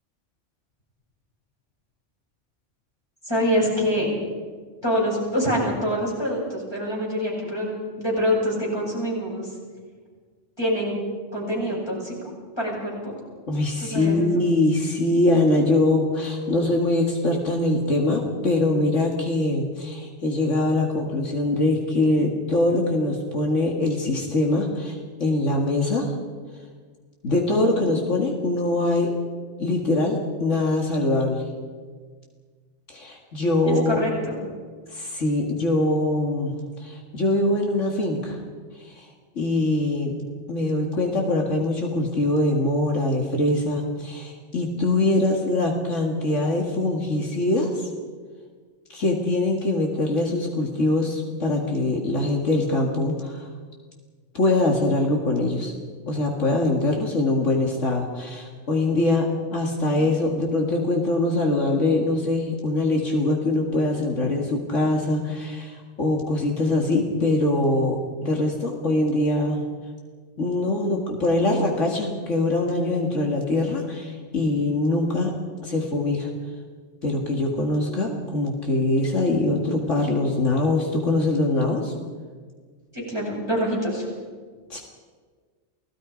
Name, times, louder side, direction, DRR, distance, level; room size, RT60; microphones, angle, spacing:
voice 1, 3.2-4.1 4.8-7.7 8.0-9.5 10.6-10.9 11.3-12.1 12.6-13.1 13.8-14.4 27.5-27.8 33.7-34.4 82.9-84.1, equal, 20° left, -4 dB, 7.8 m, -25 dB
voice 2, 13.5-26.1 27.2-29.1 29.6-31.5 32.9-34.0 34.9-36.5 36.8-38.4 38.8-39.1 39.4-40.1 40.5-47.9 48.9-53.5 54.3-55.7 56.1-69.6 70.4-75.3 75.6-76.3 77.0-81.9 84.7-84.8, left 2 dB, 80° left, 1 dB, 2.5 m, -23 dB
29.5 x 18.5 x 5.2 m, 1.6 s
omnidirectional pair, 1.3 m